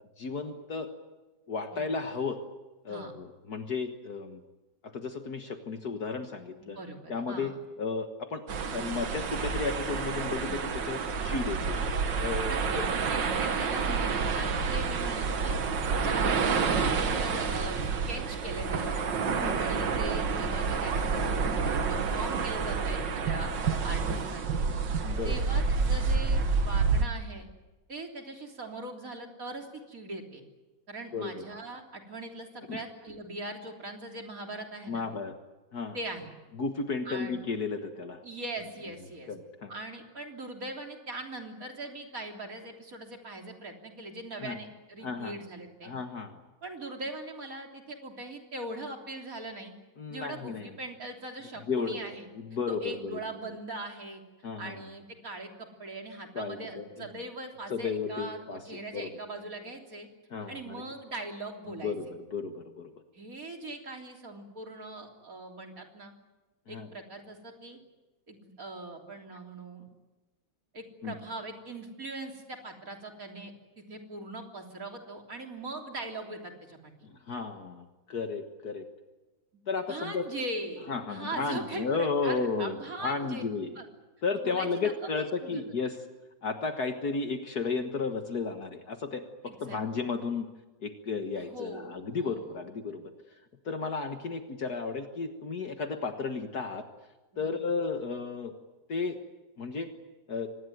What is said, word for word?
जिवंत वाटायला हवं. अ, हां. म्हणजे अ, आता जसं तुम्ही शकुनीचं उदाहरण सांगितलं, बरोबर. त्यामध्ये हां. अ, आपण अ, मधल्याच कुठल्यातरी एपिसोडमधून बघितलं की त्याच्यावर जीव येतो. अ, म्हणजे बरोबर आहे. म्हणजे त्याला सीतारामांचे मी म्हणेन की त्याच्या आयुष्याचं अ, स्केच केलेलं आहे आणि ते जेव्हा बघायचं जेव्हा परफॉर्म केलं जातं एखाद्या अ, आर्टिस्टकडनं, बरोबर. तेव्हा त्याचं जे वागणं आहे, ते त्याच्याशी समरोप झालं तरच ती चीड येते. कारण बरोबर. माझ्या आठवणीतलं सगळ्यात पहिलं बी. आर. चोप्राचं जे महाभारत आहे ना, महाभारत. हां. ते आहे. गुफी पेंटलनी आणि केलेलं तर त्याला. Yes, yes, yes. करेक्ट. हां. आणि पण दुर्दैवाने त्यानंतरचे मी काही बरेच एपिसोड असे पाहायचे प्रयत्न केले, जे हां. नव्याने हां, हां. रिक्रिएट झालेत ते. हां, हां. पण दुर्दैवाने मला तिथे कुठेही तेवढं अपील झालं नाही, जेवढं नाही, गुफी नाही. पेंटलचा जो शकुनी जेवढं आहे, तो बरोबर, एक डोळा बरोबर. बंद आहे हां, हां. आणि ते काळे कपडे आणि हातामध्ये सदैव फासे सदैव एका देव फासे. चेहऱ्याच्या बरोबर. एका बाजूला घ्यायचे हां. आणि आणि मग डायलॉग बोलायचे. बरोबर, बरोबर, बरोबर. हे जे काही संपूर्ण अ, म्हणतात ना, एक हां. प्रकारचं असं की एक अ, आपण म्हणू एक हं. प्रभाव, एक इन्फ्लुअन्स त्या पात्राचा त्याने तिथे पूर्ण पसरवतो आणि मग डायलॉग येतात त्याच्या पाठी. हां. Correct, correct. तर आता समजा भांजे हां, हां. हा जो काही भांजे. हो, प्रकार हो, होता, हो. भांजे. भांजे. बस तर तेव्हा बोलायची लगेच कळतं नकापच की बदलली. येस, आता काहीतरी एक षडयंत्र रचले जाणार आहे. असं ते फक्त एक्झॅक्टली. भांजेमधून एक अ, हो, यायचं. अगदी बरोबर, हो. अगदी बरोबर. तर मला आणखीन एक विचारायला आवडेल, की तुम्ही एखादं पात्र लिहीत आहात, तर बरोबर. अ, ते म्हणजे अ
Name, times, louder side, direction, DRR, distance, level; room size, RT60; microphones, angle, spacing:
voice 1, 0.2-0.9 1.5-2.4 2.8-4.4 4.8-6.8 7.1-8.4 8.7-11.8 12.2-12.9 13.9-14.0 19.4-19.7 24.1-24.2 25.0-25.4 31.1-31.4 32.7-32.8 34.9-35.3 35.7-36.0 36.6-38.2 39.3-39.7 44.4-44.6 45.0-45.3 45.8-46.4 50.0-50.7 51.7-52.0 52.4-53.2 54.4-54.8 56.4-57.1 57.7-59.1 60.3-60.8 61.7-62.9 66.7-66.9 71.0-71.1 77.0-78.8 79.7-80.3 80.9-83.8 84.2-86.0 86.4-90.5 90.8-93.1 93.7-96.8 97.4-98.5 98.9-99.2 99.6-99.9 100.3-100.5, left 4 dB, 55° left, 6 dB, 2.0 m, -33 dB
voice 2, 6.6-7.6 12.5-15.6 16.0-19.0 19.6-23.5 23.8-24.7 25.2-27.5 27.9-30.4 30.9-35.0 35.9-36.3 37.1-37.4 38.2-39.3 39.7-45.9 46.6-49.7 50.1-52.3 52.7-54.2 54.6-60.1 60.5-61.9 63.1-66.1 66.7-67.8 68.3-69.9 70.7-76.9 79.9-83.4 83.8-83.9 84.4-85.7 89.5-90.0 91.4-92.5 97.4-97.5, right 2 dB, 45° right, 3 dB, 3.8 m, -41 dB
sound 1, 8.5-27.0, right 5 dB, 70° right, 2.2 m, -29 dB
24.5 x 19.5 x 9.4 m, 1.1 s
omnidirectional pair, 2.0 m